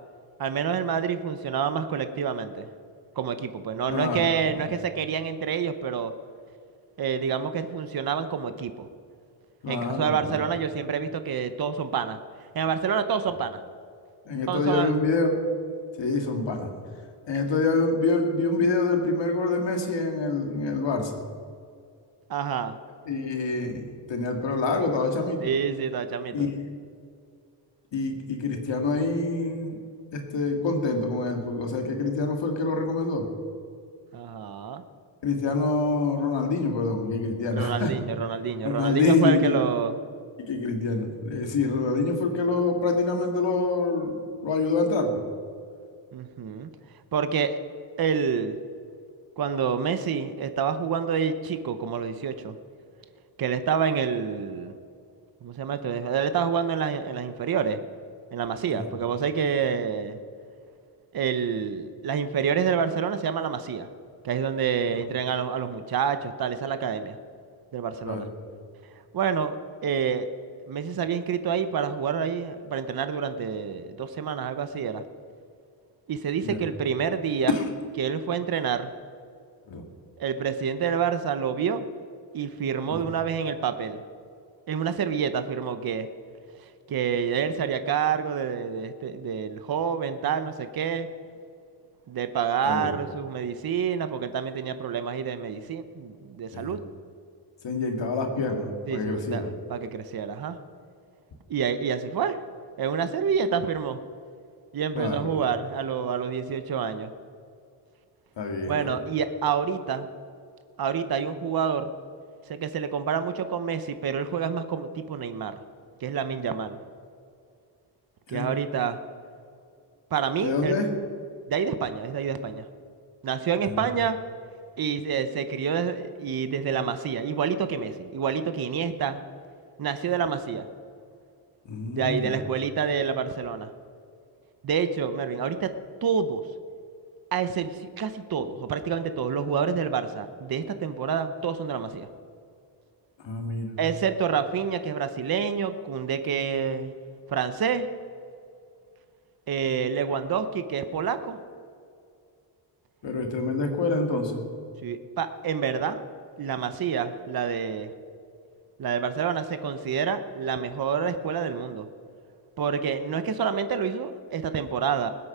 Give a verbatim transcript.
al menos el Madrid funcionaba más colectivamente, como equipo. Pues no, no, ah. es, que, no es que se querían entre ellos, pero eh, digamos que funcionaban como equipo. En el ah, caso del Barcelona yo siempre he visto que todos son panas. En el Barcelona todos son panas. En estos días vi un video, sí, son panas. En estos días vi, vi un video del primer gol de Messi en el, en el Barça. Ajá. Y tenía el pelo largo, estaba chamito. Sí, sí, estaba chamito. Y, y, y Cristiano ahí este, contento con él, porque o sea que Cristiano fue el que lo recomendó. Ajá. Cristiano Ronaldinho, perdón, que Cristiano. Ronaldinho, Ronaldinho. Ronaldinho fue el que lo... Y que Cristiano. Eh, sí, Ronaldinho fue el que lo, prácticamente lo, lo ayudó a entrar. Uh-huh. Porque el, cuando Messi estaba jugando de chico, como a los dieciocho, que él estaba en el... ¿Cómo se llama esto? Él estaba jugando en, la, en las inferiores, en la Masía, porque vos sabés que el, las inferiores del Barcelona se llaman la Masía, que es donde entrenan a los, a los muchachos, tal, esa es la academia del Barcelona. Bueno, eh, Messi se había inscrito ahí para jugar ahí, para entrenar durante dos semanas, algo así era. Y se dice que el primer día que él fue a entrenar, el presidente del Barça lo vio y firmó de una vez en el papel. En una servilleta firmó que, que él se haría cargo de, de este, del joven, tal, no sé qué, de pagar sus medicinas, porque él también tenía problemas ahí de medicina, de salud. Se inyectaba las piernas. Sí, para, sí, que para que creciera, ajá. Y, y así fue. En una servilleta firmó. Y empezó ah, a jugar a, lo, a los dieciocho años. Está bien. Bueno, y ahorita, ahorita hay un jugador, sé que se le compara mucho con Messi, pero él juega más como tipo Neymar, que es Lamine Yamal. Que es ahorita, para mí, ¿de dónde? El, de ahí de España, es de ahí de España. Nació en España y se, se crió desde, y desde la Masía, igualito que Messi, igualito que Iniesta, nació de la Masía, de ahí, de la escuelita de la Barcelona. De hecho, Mervin, ahorita todos, a excepción, casi todos, o prácticamente todos, los jugadores del Barça de esta temporada, todos son de la Masía. Ah, excepto Rafinha, que es brasileño, Koundé, que es francés, eh, Lewandowski, que es polaco. Pero es tremenda escuela entonces. Sí, pa, en verdad, la Masía, la de, la de Barcelona, se considera la mejor escuela del mundo. Porque no es que solamente lo hizo esta temporada,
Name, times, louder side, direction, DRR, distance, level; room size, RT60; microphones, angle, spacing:
voice 1, 0.4-2.7 3.2-6.1 7.0-8.9 9.7-12.2 12.5-13.6 14.5-14.9 22.3-22.8 25.4-26.5 34.1-34.8 37.5-40.0 46.1-46.7 47.1-47.6 48.0-48.6 49.4-52.6 53.4-54.7 55.4-57.8 58.3-60.2 61.1-63.9 64.2-67.2 67.7-68.3 69.1-69.6 69.8-70.3 70.7-75.0 76.1-77.6 78.0-78.9 80.2-81.8 82.3-84.0 84.7-86.1 86.9-91.1 92.1-96.8 98.9-100.6 101.5-102.4 102.8-104.0 104.7-107.1 108.7-110.1 110.8-111.9 112.5-115.6 116.0-116.8 118.3-119.0 120.1-120.8 121.5-122.7 123.2-124.2 124.8-129.2 129.8-130.7 131.9-133.7 134.6-135.7 136.0-136.4 137.3-142.1 143.8-146.9 147.3-147.9 149.5-151.4 154.8-156.0 156.4-157.9 158.8-161.9 162.6-165.1, right 7 dB, 55° right, 10 dB, 0.9 m, -28 dB
voice 2, 3.9-4.6 9.6-10.4 14.3-15.4 16.0-16.7 17.3-21.1 23.1-23.8 24.1-25.4 26.3-26.6 27.9-29.8 30.1-33.3 35.2-37.9 38.6-39.6 40.4-45.2 58.7-58.9 68.1-68.3 76.4-76.6 77.5-77.6 79.7-79.9 92.6-93.0 96.5-96.7 97.6-99.5 105.0-105.3 108.4-108.9 118.3-118.5 120.4-120.9 123.7-123.9 131.7-132.4 143.2-143.8 153.0-154.4, left 3 dB, 75° left, 4 dB, 2.0 m, -26 dB
20.5 x 8.6 x 5.6 m, 2.3 s
wide cardioid pair, 150°, 44 cm